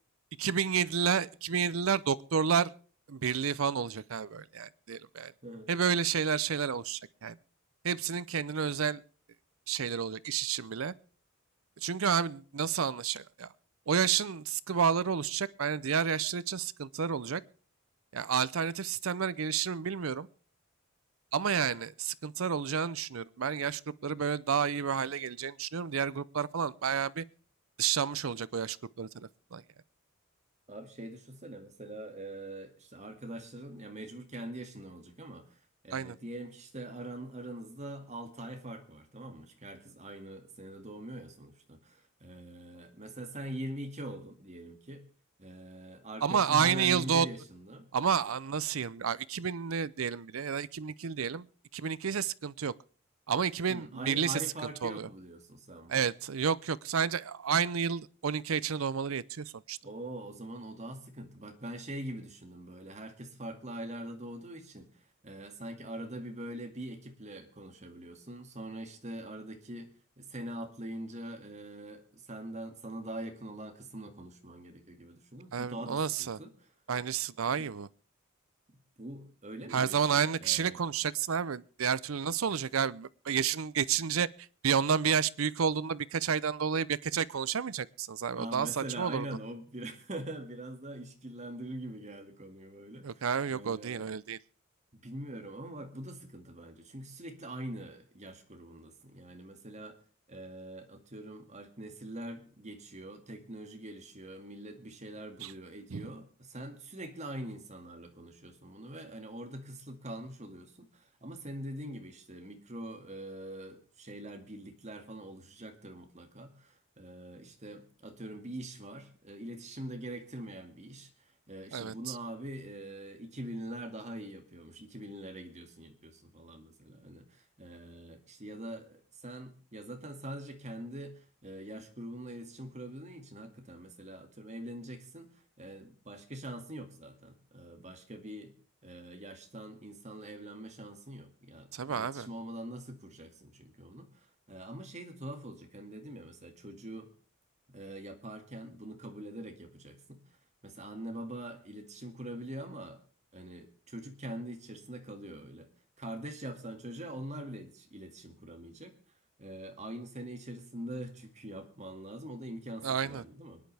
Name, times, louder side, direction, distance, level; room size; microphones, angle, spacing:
voice 1, 0.4-2.7 3.1-5.3 5.7-7.4 7.8-9.0 9.7-10.9 11.8-13.5 13.9-17.4 18.1-20.3 21.3-27.2 27.8-29.6 35.9-36.2 46.2-47.3 47.9-51.5 51.7-52.7 53.3-54.4 54.8-55.1 55.9-59.8 75.5-76.4 76.9-77.9 79.7-84.3 84.6-89.3 93.0-94.4 105.4-105.5 105.9-106.1 121.7-122.2 141.7-142.3 162.8-163.2, right 7 dB, 85° right, 0.6 m, -30 dB
voice 2, 30.7-35.6 35.8-45.0 45.4-47.9 53.7-56.1 59.8-76.7 77.6-77.7 79.0-80.8 88.4-94.1 94.9-100.0 100.3-138.5 138.8-147.1 147.7-150.2 150.6-153.0 153.3-155.7 156.0-159.0 159.4-163.6, right 1 dB, 35° right, 2.1 m, -43 dB
25.0 x 10.5 x 3.4 m
head